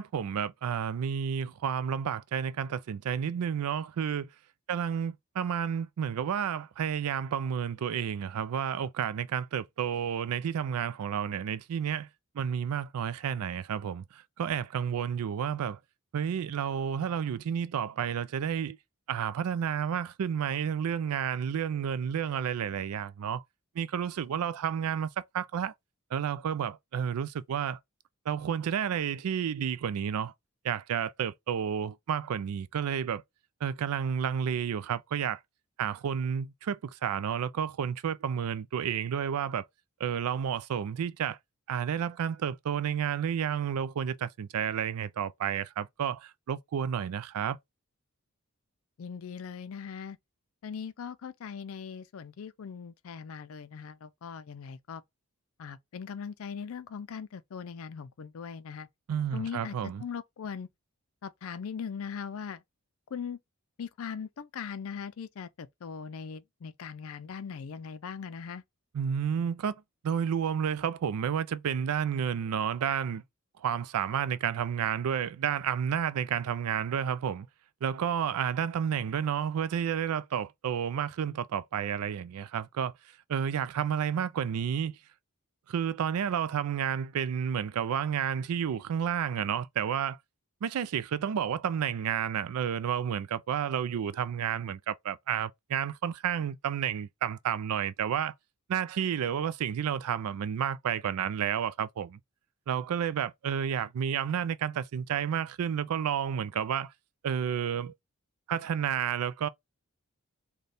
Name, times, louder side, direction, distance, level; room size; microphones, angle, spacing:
voice 1, 0.0-4.3 4.7-12.1 12.3-15.8 16.1-18.8 19.1-23.4 23.8-25.1 25.3-25.7 26.1-27.8 28.3-30.3 30.6-33.2 33.6-35.4 35.8-39.6 40.0-41.4 41.7-47.6 59.1-60.0 68.9-69.8 70.0-73.2 73.6-77.5 77.8-82.9 83.3-85.0 85.7-90.2 90.6-98.3 98.7-102.2 102.7-106.9 107.2-107.9 108.5-109.5, right 8 dB, 80° right, 0.4 m, -31 dB
voice 2, 49.0-50.2 50.6-55.0 55.6-58.9 59.3-60.7 61.2-62.6 63.1-63.4 63.8-68.6, left 6 dB, 65° left, 0.4 m, -40 dB
3.9 x 2.2 x 3.3 m
head